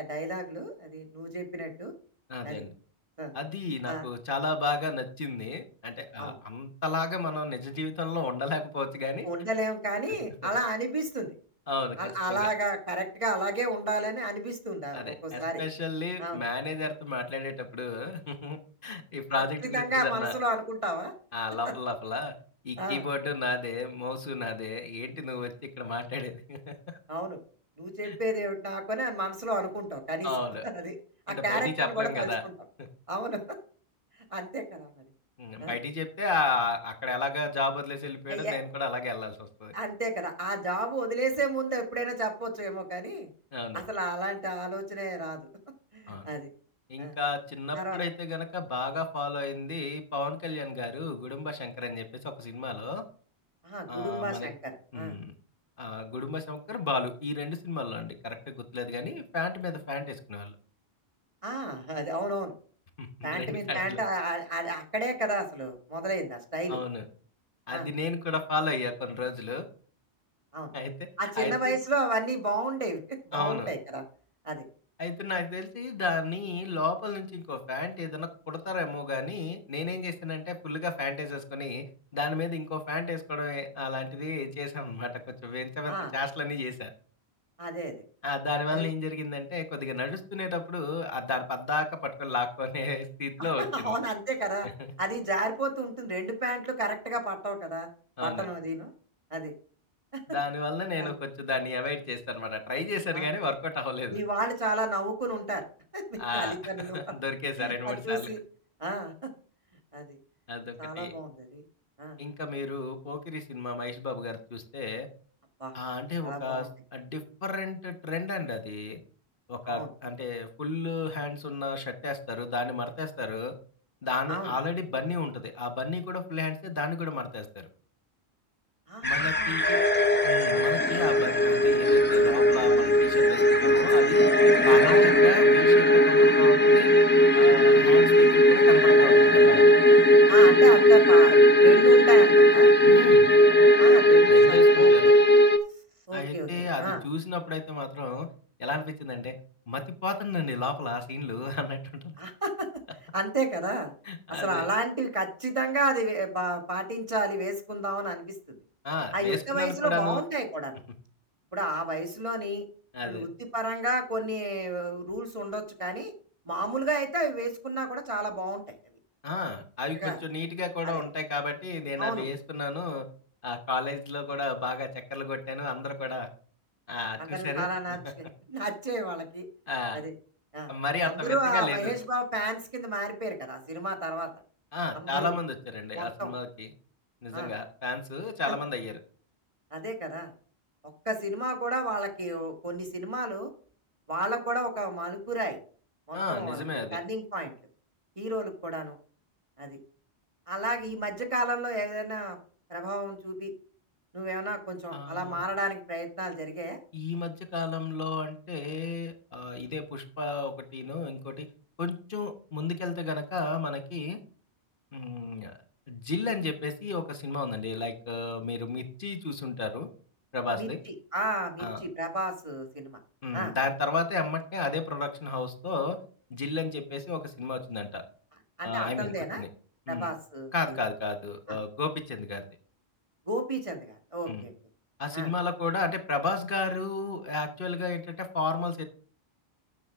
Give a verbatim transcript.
డైలాగులు అది నువ్వు చెప్పినట్టు అదే అది. అండి. ఆ! అది ఆ! నాకు చాలా బాగా నచ్చింది. అంటే ఆహ్, అవును. అంతలాగా మనం నిజ జీవితంలో ఉండలేకపోవచ్చు గానీ ఉండలేం కానీ అలా అనిపిస్తుంది. అవును. అల్ ఖచ్చితంగా. అలాగా కరెక్ట్‌గా అలాగే ఉండాలని అనిపిస్తుంది ఆహ్, అదే. ఒక్కోసారి. ఎస్పెషల్లీ అవును. మేనేజర్‌తో మాట్లాడేటప్పుడు ఈ ప్రాజెక్ట్ గురించి ఖచ్చితంగా ఏదన్నా మనసులో అనుకుంటావా? ఆ! లోపల లోపల ఈ ఆ! కీబోర్డు నాదే, మౌసు నాదే. ఏంటి నువ్వొచ్చి ఇక్కడ మాట్లాడేది? అవును. నువ్వు చెప్పేదేమిటి నాకు అని మనసులో అనుకుంటావు కనీసం. అవును. అది. ఆ అంటే బయటికి క్యారెక్టర్‌ని కూడా చెప్పలేం గదా! పంచుకుంటావు. అవును. అంతే కదా మరి. హ్మ్. ఆ! బయటికి చెప్తే ఆహ్, అక్కడ ఎలాగా జాబ్ వదిలేసి ఎళ్ళిపోయాడో ఎ నేను కూడా అలాగే ఎళ్ళాల్సొస్తది. అంతే కదా! ఆ జాబ్ వదిలేసే ముందు ఎప్పుడైనా చెప్పొచ్చేమో కానీ, అవును. అసలు అలాంటి ఆలోచనే రాదు. అవును. అది. ఆ! ఇంకా తర్వాత చిన్నప్పుడైతే గనక బాగా ఫాలో అయింది 'పవన్ కళ్యాణ్' గారు 'గుడుంబ శంకర్' అని జెప్పేసి ఒక సినిమాలో ఆహా! ఆహ్, 'గుడుంబ మనకి శంకర్.' ఆ! హ్మ్. ఆహ్, 'గుడుంబ శంకర్', 'బాలు' ఈ రెండు సినిమాల్లో అండి. కరెక్ట్‌గా గుర్తులేదు గానీ ప్యాంట్ మీద ప్యాంట్ యేసుకునేవాళ్ళు. ఆ! అది అవునవును. ప్యాంట్ రెండు మీద ప్యాంట్ ప్యాంట్లు. ఆహ్, ఆహ్, అది అక్కడే కదా అసలు మొదలైంది ఆ స్టైలు. అవును. ఆ! అది నేను కూడా ఫాలో అయ్యా కొన్ని రోజులు. అవును. అయితే ఆ చిన్న అయితే వయసులో అవన్నీ బావుండేవి. అవును. బావుంటాయి కదా! అది. అయితే నాకు తెలిసి దాన్ని లోపల నుంచి ఇంకో ఫ్యాంట్ ఏదైనా కుడతారేమో గానీ, నేనేం చేశానంటే ఫుల్‌గా ఫ్యాంటేసేసుకొని, దాని మీద ఇంకో ఫ్యాంట్ ఏసుకోవడం అలాంటిది చేశాననమాట. కొంచెం వింత ఆ! వింత చేష్టలన్నీ చేశా. అదే అదే. ఆ! దానివల్ల అది. ఏం జరిగిందంటే కొద్దిగా నడుస్తునేటప్పుడు ఆహ్, దాన్ని పద్దాక పట్టుకొని లాక్కునే స్థితిలో వచ్చింది. అవును. అంతే కదా! అది జారిపోతూ ఉంటుంది. రెండు ప్యాంట్లు కరెక్ట్‌గా పట్టవు కదా! అవును. బటన్ అదీను. అది. దానివల్ల నేను ఆ! కొంచెం దాన్ని అవాయిడ్ చేశాననమాట. ట్రై చేశాను ఆ! గానీ వర్కౌట్ అవ్వలేదు. మీ వాళ్ళు చాలా నవ్వుకొనుంటారు. మీ ఆ! తల్లిదండ్రులు దొరికేసా రెండు, అది మూడు సార్లు. చూసి. ఆ! అది. చాలా అదొకటి. బావుందది. ఆ! ఇంకా మీరు 'పోకిరి' సినిమా 'మహేష్ బాబు' గారిది చూస్తే అబ్బా! ఆహ్, అంటే చాలా ఒక బావుంటాయి. డిఫరెంట్ ట్రెండ్ అండి అది. ఒక అవును. అంటే ఫుల్లు హ్యాండ్స్ ఉన్న షర్టేస్తారు. దాన్ని మడతేస్తారు. దాని అవును. ఆల్రెడీ బన్నీ ఉంటది. ఆ బన్నీ కూడా ఫుల్ హ్యాండ్సే దాన్ని కూడా మడతేస్తారు. మనకి ఆహాహా! హ్మ్. మనకి ఆ బన్ అది ఏదైతే లోపల మనం టీ షర్ట్ ఏసుకుంటామో అది కాలర్ అవును. దగ్గర వి షేప్‌లో కనపడతా ఉంటది. ఆహ్, హ్యాండ్స్ దగ్గర కూడా కనపడతా ఉంటది కదా! ఆ! అంటే అంత పా రెండు ఉంటాయంటావా? హ్మ్. ఆ! రెండు షర్ట్ రెండేసుకుంటారు. ఓకే. ఓకే. అయితే ఓకే. అది ఆ! చూసినప్పుడైతే మాత్రం ఎలా అనిపించిందంటే, మతిపోతుందండి లోపల ఆ సీన్‌లు అన్నట్టుంటది. అంతే కదా! అసలు అదే. అలాంటివి ఖచ్చితంగా అది వే పా పాటించాలి, వేసుకుందాం అని అనిపిస్తుంది. ఆ! ఆ యుక్త వేసుకున్నాను వయసులో కూడాను. బావుంటాయి కూడాను. ఇప్పుడు ఆ వయసులోని అదే. వృత్తిపరంగా కొన్ని రూల్స్ ఉండొచ్చు కానీ, మామూలుగా అయితే అవి వేసుకున్నా కూడా చాలా బావుంటాయి అవి. ఆ! అవి చక్కగా కొంచెం నీట్‌గా కూడా అదే. ఉంటాయి కాబట్టి నేనవి అవును. యేసుకున్నాను. ఆ కాలేజ్‌లో కూడా బాగా చక్కర్లు కొట్టాను. అందరూ కూడా ఆ! అందరికి చూసారు. చాలా నచ్చాయి. నచ్చాయి వాళ్ళకి. ఆ! అది. ఆ! మరీ అంత అందరూ ఆ వింతగా లేదు. 'మహేష్ బాబు' ఫ్యాన్స్ కింద మారిపోయారు కదా! ఆ సినిమా తర్వాత. ఆ! చాలా అందరూను. మందొచ్చారండి ఆ మొత్తం. సినిమాకి. ఆ! నిజంగా ఫాన్స్ చాలా మందయ్యారు. అదే కదా! ఒక్క సినిమా కూడా వాళ్ళకి ఓ కొన్ని సినిమాలు వాళ్ళకి కూడా ఒక మలుపురాయి. ఆ! మొత్తం నిజమే వాళ్ళకి అది. టర్నింగ్ పాయింట్లు. హీరోలకు కూడాను. అది. అలాగే ఈ మధ్య కాలంలో ఏదైనా ప్రభావం చూపి నువ్వేమన్నా కొంచెం అలా ఆహ్, మారడానికి ప్రయత్నాలు జరిగాయా? ఈ మధ్య కాలంలో అంటే ఆహ్, ఇదే 'పుష్ప' ఒకటిను, ఇంకోటి కొంచెం ముందుకెళ్తే గనక మనకి హ్మ్. 'జిల్' అని జెప్పేసి ఒక సినిమా ఉందండి. లైక్ మీరు 'మిర్చి' చూసుంటారు 'ప్రభాస్‌ది. 'మిర్చి.' ఆ! ఆ! 'మిర్చి' 'ప్రభాస్' సినిమా. హ్మ్. ఆ! దాని తర్వాతే ఎమ్మటనే అదే ప్రొడక్షన్ హౌస్‌తో 'జిల్' అని చెప్పేసి ఒక సినిమా వచ్చిందంట. అంటే ఆహ్, ఐ మీన్ అతనిదేనా? వచ్చింది. హ్మ్. 'ప్రభాస్‌ది' కాదు, కాదు, కాదు. ఆ! ఆహ్, 'గోపీచంద్' గారిది. 'గోపీచంద్' గారు. హ్మ్. ఓకే. ఓకే. ఆ ఆ! సినిమాలో కూడా అంటే 'ప్రభాస్' గారు యాక్చువల్‌గా ఏంటంటే ఫార్మల్స్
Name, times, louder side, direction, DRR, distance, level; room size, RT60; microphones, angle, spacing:
voice 1, 0.0-1.9 2.4-2.6 3.2-3.3 3.9-4.1 6.2-6.3 9.2-11.3 12.0-15.6 16.2-16.4 19.7-21.1 22.8-23.1 27.1-27.4 27.8-30.3 30.6-31.0 31.3-32.5 33.1-33.6 34.3-34.9 35.6-35.8 38.3-38.6 39.7-43.3 43.7-45.4 45.9-46.5 47.0-47.2 47.7-48.0 53.6-55.2 61.4-62.5 63.2-66.8 67.7-67.9 70.5-70.7 71.2-74.0 74.4-74.6 85.9-86.1 87.6-88.0 88.7-88.8 93.4-94.7 95.0-97.9 98.2-98.9 99.3-99.5 100.1-100.2 101.0-101.1 103.1-103.3 104.1-105.6 105.9-107.0 107.6-108.4 108.8-109.3 109.9-110.2 110.8-111.6 112.0-112.2 115.6-116.7 119.7-119.9 124.3-124.5 128.9-129.8 130.5-130.6 134.9-135.1 140.3-143.0 143.8-145.2 146.1-147.0 152.2-152.7 153.1-153.9 154.4-158.6 159.1-160.8 161.5-162.6 163.0-166.1 166.5-168.7 169.9-170.2 170.8-171.0 172.0-172.2 177.2-179.5 179.9-180.1 180.5-180.7 181.0-184.3 184.9-185.3 186.0-186.3 187.3-187.5 189.7-190.3 191.0-193.5 194.1-195.6 196.1-196.6 196.9-197.5 198.2-199.0 199.6-199.8 200.5-202.4 202.7-203.5 204.1-206.8 220.5-220.7 221.1-223.0 223.3-223.5 228.6-229.4 229.9-230.5 231.5-231.6 233.3-234.5 235.1-235.3, right 1 dB, 30° right, 5 dB, 1.6 m, -32 dB
voice 2, 2.3-2.7 3.3-9.3 11.7-12.5 14.9-20.4 21.3-22.4 22.6-27.0 28.0-28.2 30.2-30.6 31.3-32.4 32.8-32.9 35.4-39.7 43.5-43.8 46.1-46.3 46.9-53.0 53.9-54.5 54.9-55.3 55.8-60.5 63.0-64.0 66.7-67.1 67.7-69.6 70.7-71.8 73.3-73.7 75.0-81.8 82.1-86.9 88.2-94.0 94.8-94.9 98.2-98.5 100.3-104.2 106.2-108.3 110.5-111.1 112.2-115.1 115.7-119.0 119.5-123.5 124.0-127.7 129.0-129.7 130.2-134.2 134.6-136.9 137.3-139.7 142.8-143.3 144.3-145.1 146.1-148.3 148.6-149.4 149.7-152.2 154.0-154.7 158.8-160.2 162.9-163.3 169.2-173.1 173.4-176.3 176.9-177.7 179.7-180.0 180.7-181.9 184.7-186.7 187.2-189.0 196.1-197.0 204.9-205.4 206.9-211.5 211.8-214.2 214.9-215.6 215.9-219.9 220.3-220.8 221.6-221.8 223.2-226.0 226.3-228.0 228.6-229.5 229.9-230.1 230.5-232.4 234.3-234.5 235.0-238.8, left 3 dB, 55° left, 7 dB, 1.3 m, -33 dB
sound 1, 129.0-145.6, equal, 10° left, 0.7 m, -18 dB
12.5 x 7.7 x 3.5 m, 0.43 s
omnidirectional pair, 1.1 m